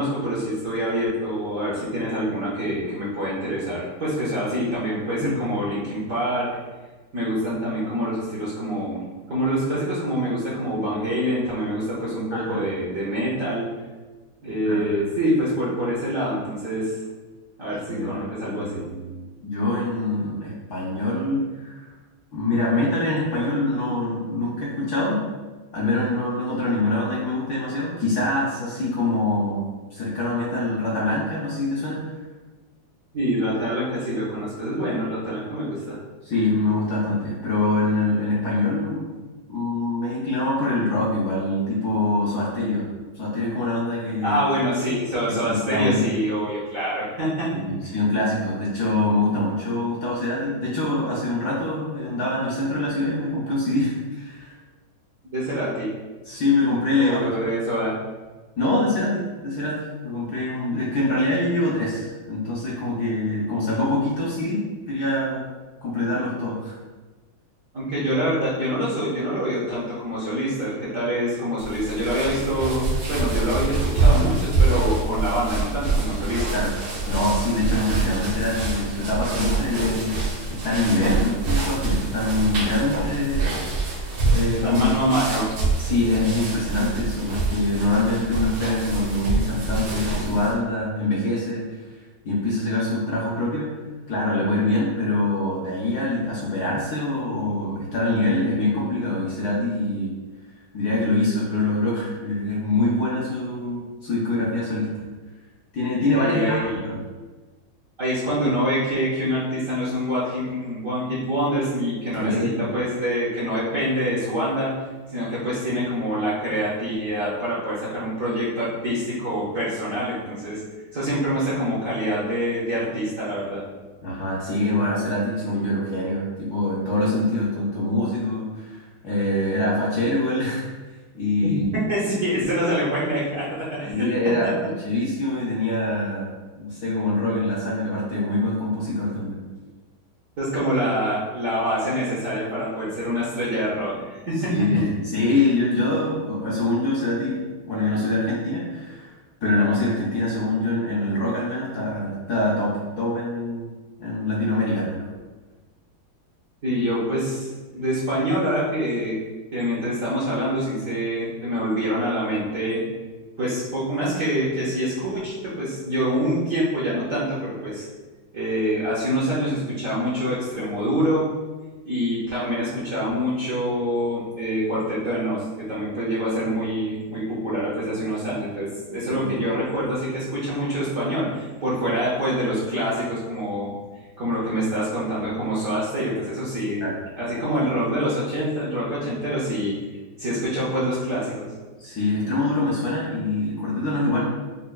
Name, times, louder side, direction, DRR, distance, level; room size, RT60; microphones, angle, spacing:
voice 1, 0.0-6.5 7.1-9.0 9.3-13.7 14.4-16.9 17.6-18.8 33.1-36.0 44.2-47.9 55.2-55.9 57.0-58.0 67.7-76.6 84.6-85.5 106.1-106.8 108.0-114.7 115.1-120.6 120.9-123.6 131.4-134.0 140.4-144.9 156.6-157.5 157.7-159.2 159.5-162.8 163.4-167.8 168.3-171.2 171.9-183.7 184.2-186.8 187.2-189.8 190.2-191.3, equal, 60° right, -8 dB, 0.8 m, -25 dB
voice 2, 12.3-12.7 14.6-15.0 17.9-19.2 19.4-21.9 22.3-25.3 25.7-29.6 29.9-32.0 36.2-39.1 39.5-42.9 43.1-44.4 45.5-46.0 47.5-54.6 56.2-57.3 58.6-64.6 64.9-65.4 65.8-66.7 76.5-76.7 77.1-83.9 84.3-84.8 85.8-91.6 92.2-93.7 94.1-100.1 100.7-104.9 105.7-107.0 112.2-112.7 124.0-130.6 131.1-131.8 132.3-132.5 133.9-136.3 136.6-139.4 144.4-149.1 149.4-153.7 154.0-155.0 179.1-179.3 186.8-186.9 191.8-194.2, left 2 dB, 70° left, -5 dB, 1.0 m, -24 dB
sound 1, 71.6-90.6, right 3 dB, 80° right, 1.6 m, -25 dB
5.4 x 2.2 x 2.3 m, 1.3 s
omnidirectional pair, 2.2 m